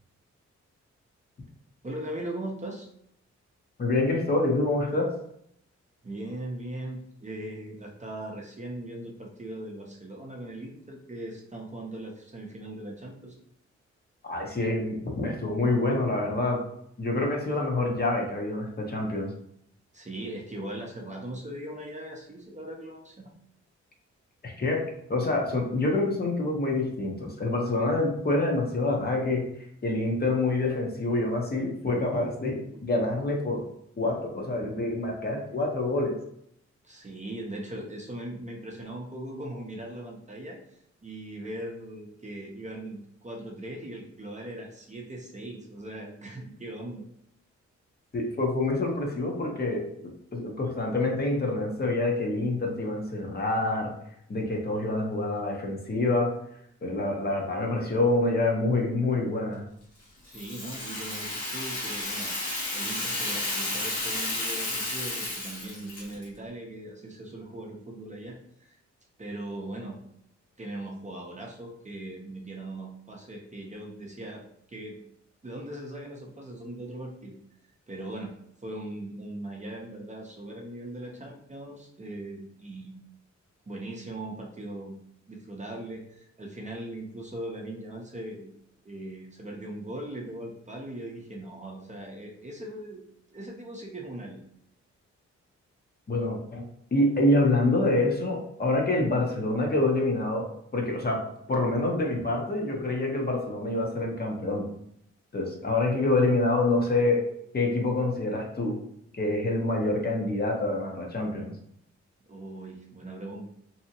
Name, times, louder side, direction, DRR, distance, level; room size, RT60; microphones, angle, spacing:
voice 1, 1.8-2.9 6.0-13.4 19.9-23.3 36.8-40.6 41.0-47.0 60.2-62.3 62.7-68.8 69.2-70.0 70.6-74.4 74.7-75.0 75.4-77.4 77.9-78.3 78.6-82.9 83.7-85.0 85.3-88.5 88.8-93.0 93.3-94.4 112.3-113.5, right 1 dB, 25° right, -1 dB, 0.6 m, -39 dB
voice 2, 3.8-5.1 14.2-16.6 17.0-19.3 24.4-24.8 25.1-29.5 29.8-33.6 34.0-36.1 48.1-53.9 54.3-56.3 56.8-59.6 96.1-101.2 101.5-104.7 105.3-107.3 107.5-108.8 109.2-111.5, left 2 dB, 35° left, 0 dB, 0.7 m, -26 dB
Rattle (instrument), 60.3-66.3, left 2 dB, 80° left, 1.1 m, -32 dB
2.7 x 2.1 x 2.7 m, 0.72 s
cardioid pair, 55°, 30 cm